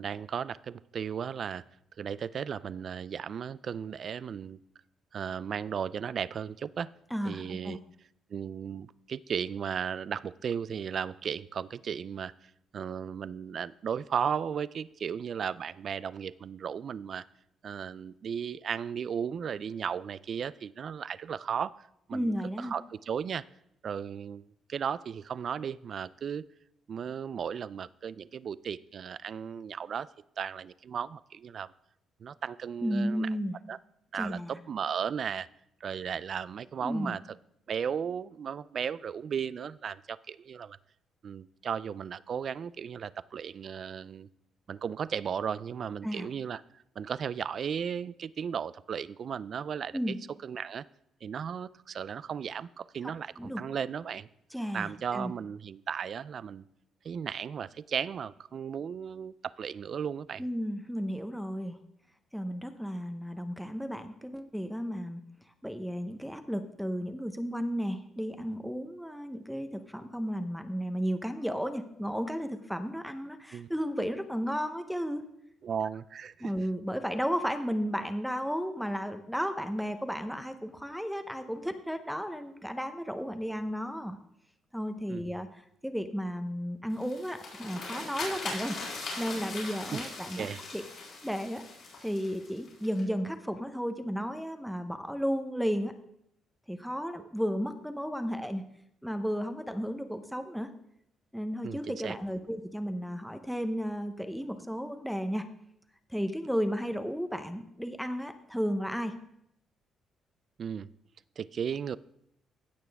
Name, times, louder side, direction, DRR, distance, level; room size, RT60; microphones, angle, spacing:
voice 1, 0.0-1.6 2.0-4.6 5.1-6.9 7.2-7.8 8.3-17.2 17.6-21.8 22.1-23.4 23.8-24.4 24.7-26.4 26.9-30.1 30.4-31.7 32.2-33.3 33.7-33.8 34.1-35.5 35.8-37.2 37.7-40.8 41.2-44.3 44.7-46.6 47.0-50.1 50.4-50.8 51.2-54.3 54.7-56.6 57.0-60.4 73.5-73.7 75.6-76.5 85.1-85.3 89.9-90.0 90.4-90.6 101.6-102.2 110.6-110.9 111.4-112.0, right 7 dB, 55° right, 18 dB, 0.3 m, -35 dB
voice 2, 7.1-7.8 22.1-22.7 32.8-33.6 34.1-34.6 36.8-37.2 46.0-46.3 49.9-50.2 53.4-53.6 54.5-55.3 60.4-61.8 62.3-65.2 65.6-75.2 76.4-84.2 84.7-85.5 85.8-90.5 90.7-90.8 91.2-91.6 92.0-95.9 96.7-98.6 99.0-100.7 101.3-105.5 106.1-109.1, equal, ahead, 8 dB, 0.8 m, -33 dB
sound 1, 86.9-93.0, left 3 dB, 65° left, 4.6 m, -40 dB
16.0 x 5.9 x 3.5 m, 0.76 s
cardioid pair, 90°, 0 cm